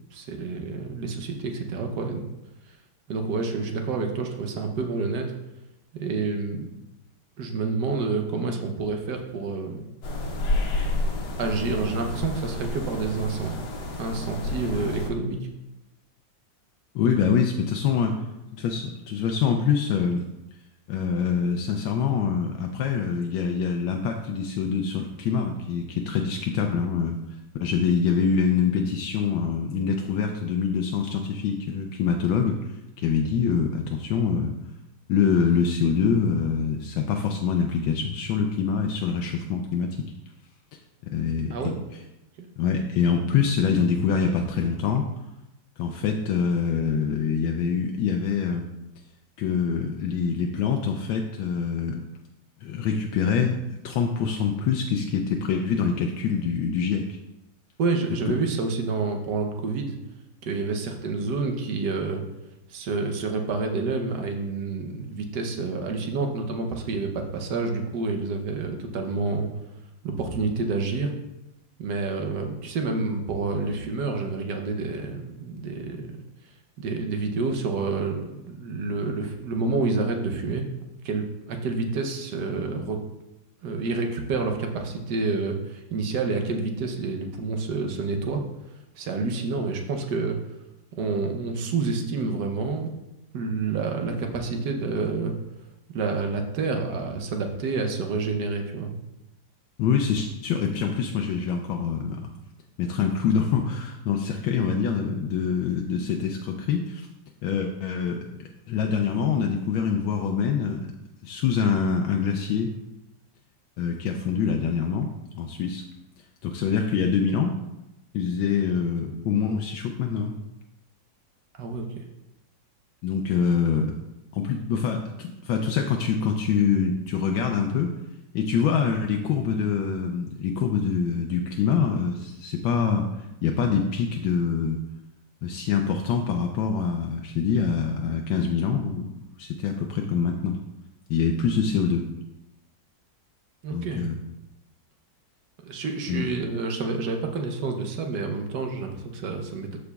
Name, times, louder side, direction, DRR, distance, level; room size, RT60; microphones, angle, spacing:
voice 1, 0.0-2.2 3.1-5.3 5.9-6.7 7.4-9.9 11.4-13.6 13.9-15.4 41.5-41.7 57.8-60.0 60.4-62.2 62.7-69.5 70.0-71.1 71.8-76.2 76.8-80.7 81.0-83.0 83.6-88.4 89.0-90.4 90.9-92.9 93.3-95.4 95.9-98.9 121.6-122.1 143.6-144.1 145.6-149.8, right 3 dB, 65° right, 3 dB, 1.3 m, -28 dB
sound 1, 10.0-15.1, left 2 dB, 65° left, 1.6 m, -29 dB
voice 2, 16.9-18.2 18.6-20.2 20.9-27.2 27.6-32.6 33.0-34.6 35.1-40.1 41.1-41.7 42.6-45.0 45.8-48.7 49.4-52.0 52.6-53.6 53.8-57.2 99.8-102.3 102.8-107.1 107.4-110.9 111.2-112.7 113.8-115.8 116.4-117.5 118.1-120.3 123.0-123.9 124.3-127.9 128.3-134.8 135.4-139.1 139.4-140.6 141.1-142.1 143.7-144.1 146.1-146.3, left 6 dB, 85° left, 3 dB, 1.4 m, -25 dB
13.0 x 4.9 x 2.3 m, 0.94 s
omnidirectional pair, 2.1 m